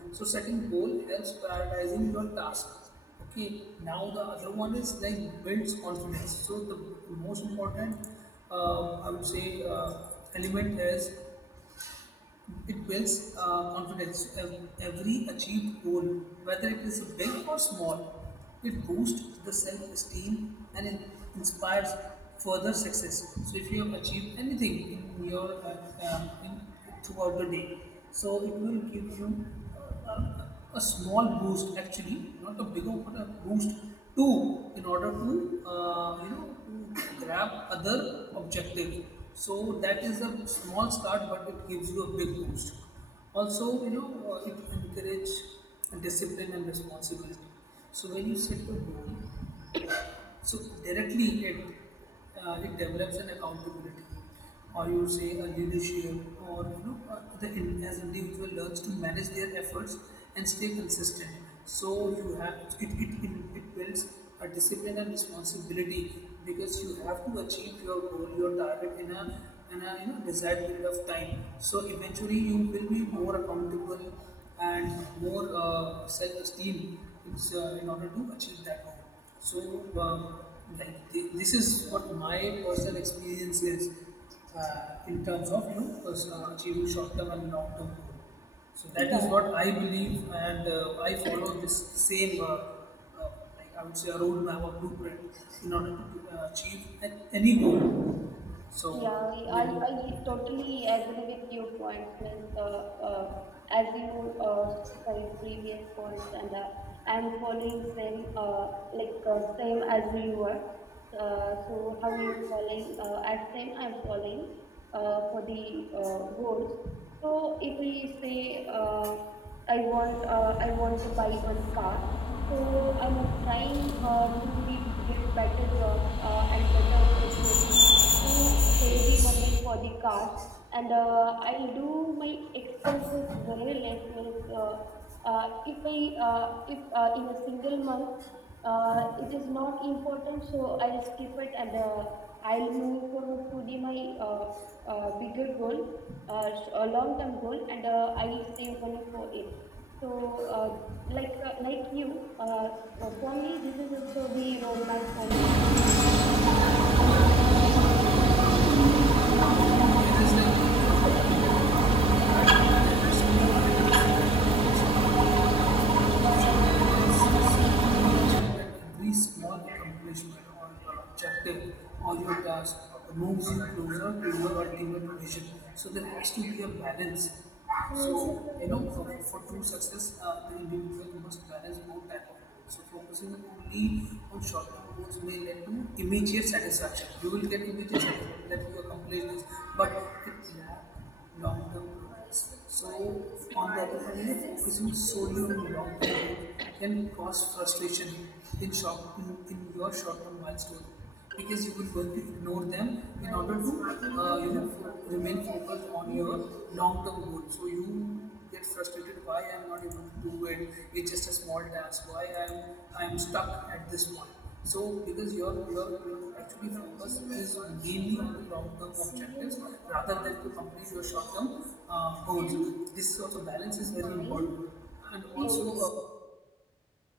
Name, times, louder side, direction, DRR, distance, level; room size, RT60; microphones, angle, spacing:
voice 1, 0.2-2.5 3.4-3.5 3.8-6.8 7.1-7.9 8.5-9.9 10.3-11.0 11.8-11.9 12.5-14.1 14.4-14.5 14.8-15.2 15.5-16.1 16.5-18.0 18.6-19.1 19.4-19.8 20.1-20.4 20.7-20.9 21.3-21.8 22.4-23.2 23.5-26.6 26.9-27.6 28.2-29.3 30.1-30.3 30.7-33.6 34.2-34.4 34.8-38.0 38.3-38.9 39.5-42.5 43.3-45.4 45.9-47.2 48.0-49.1 49.9-50.0 50.8-51.6 52.4-53.6 54.7-56.2 56.4-59.8 60.4-61.3 61.7-62.5 62.8-63.5 63.8-63.9 64.4-66.0 66.4-69.2 69.7-71.3 71.6-74.0 74.6-76.8 77.3-78.2 78.7-78.8 79.5-80.2 80.7-83.8 84.5-87.9 88.9-92.6 93.2-93.3 93.8-95.1 95.6-95.9 96.3-96.8 97.3-97.8 98.8-99.1 99.5-99.7 106.2-106.3 112.0-112.4 128.9-129.4 132.8-133.0 133.3-133.4 138.9-139.0 157.1-157.2 157.6-157.7 159.4-159.7 160.0-160.5 160.8-162.5 162.8-163.9 164.6-165.3 165.6-165.7 166.5-167.5 167.8-170.1 170.6-171.6 172.0-172.6 173.1-175.4 175.8-177.3 177.7-179.2 179.5-182.2 183.2-183.4 183.7-183.9 184.3-184.6 185.0-188.0 188.4-190.8 191.4-191.9 192.8-193.3 193.5-196.3 196.8-198.1 198.6-200.5 201.5-202.1 202.4-202.9 203.2-208.2 208.8-208.9 209.3-209.8 210.2-210.6 210.9-212.6 212.9-214.0 214.7-220.7 220.9-221.5 221.9-224.5 225.1-225.9, right 2 dB, 30° right, 3 dB, 4.2 m, -33 dB
voice 2, 89.0-89.4 91.2-91.4 97.6-98.2 98.9-103.3 103.7-104.7 105.1-106.7 107.0-110.6 111.1-114.4 114.9-116.7 117.2-119.2 119.7-122.0 122.5-127.8 128.2-130.3 130.7-134.8 135.2-138.1 138.6-142.1 142.4-144.5 144.8-145.8 146.3-149.4 150.0-150.8 151.1-155.5 157.0-157.2 161.3-161.4 187.9-188.2 195.5-195.6 196.0-196.7 201.3-201.6 204.0-204.4 225.4-225.9, right 3 dB, 45° right, 3 dB, 3.2 m, -32 dB
sound 1, 119.9-129.6, left 3 dB, 55° left, 3.5 m, -26 dB
sound 2, 151.2-151.6 152.1-158.9 160.1-162.3 163.0-163.2 164.1-164.2, left 2 dB, 30° left, 4.0 m, -39 dB
sound 3, 155.3-168.4, right 2 dB, 65° right, 4.3 m, -22 dB
26.0 x 23.0 x 9.8 m, 1.2 s
wide cardioid pair, 140°, 11 cm